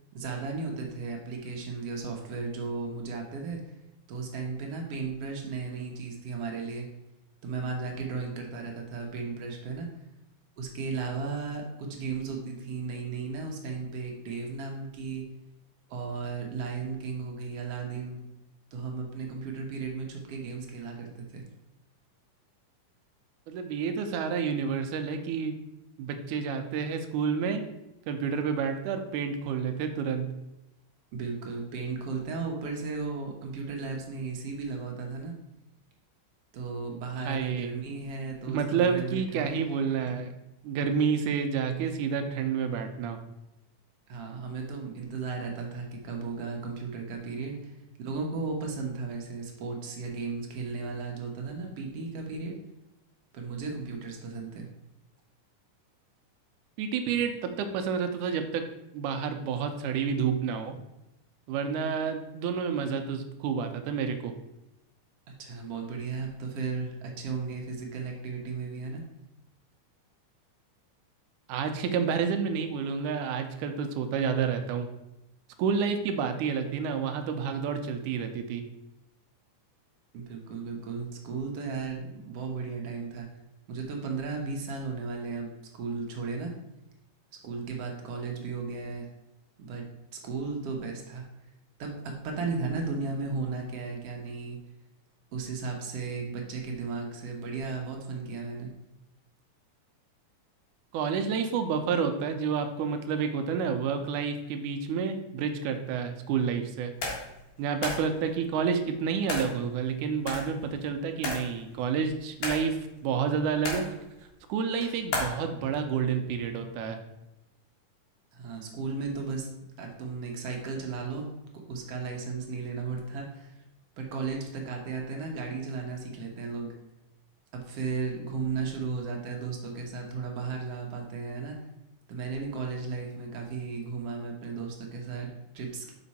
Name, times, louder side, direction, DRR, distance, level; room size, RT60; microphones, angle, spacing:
voice 1, 0.1-3.6 4.1-6.9 7.4-9.9 10.6-15.2 15.9-18.2 18.7-21.4 31.1-35.3 36.5-39.7 44.1-47.7 48.0-52.5 53.3-54.7 65.4-69.0 80.1-83.3 83.7-86.5 87.4-89.1 89.6-89.8 90.2-91.2 91.8-94.6 95.3-98.7 118.3-119.5 119.8-121.3 121.7-123.6 124.0-126.7 127.5-131.6 132.1-135.9, right 4 dB, 65° right, 1 dB, 1.7 m, -35 dB
voice 2, 23.5-25.5 26.0-27.6 28.1-30.2 37.2-37.7 38.5-40.3 40.6-43.2 56.8-58.6 58.9-60.8 61.5-64.3 71.5-74.9 75.6-78.6 100.9-106.9 107.6-112.8 113.0-113.8 114.5-117.0, right 6 dB, 80° right, 6 dB, 2.1 m, -29 dB
sound 1, 107.0-107.4 107.8-108.1 109.3-109.6 110.3-110.9 111.2-111.6 112.0-112.9 113.5-114.0 114.8-115.3, left 2 dB, 70° left, 3.1 m, -33 dB
6.0 x 5.5 x 4.1 m, 0.93 s
omnidirectional pair, 3.7 m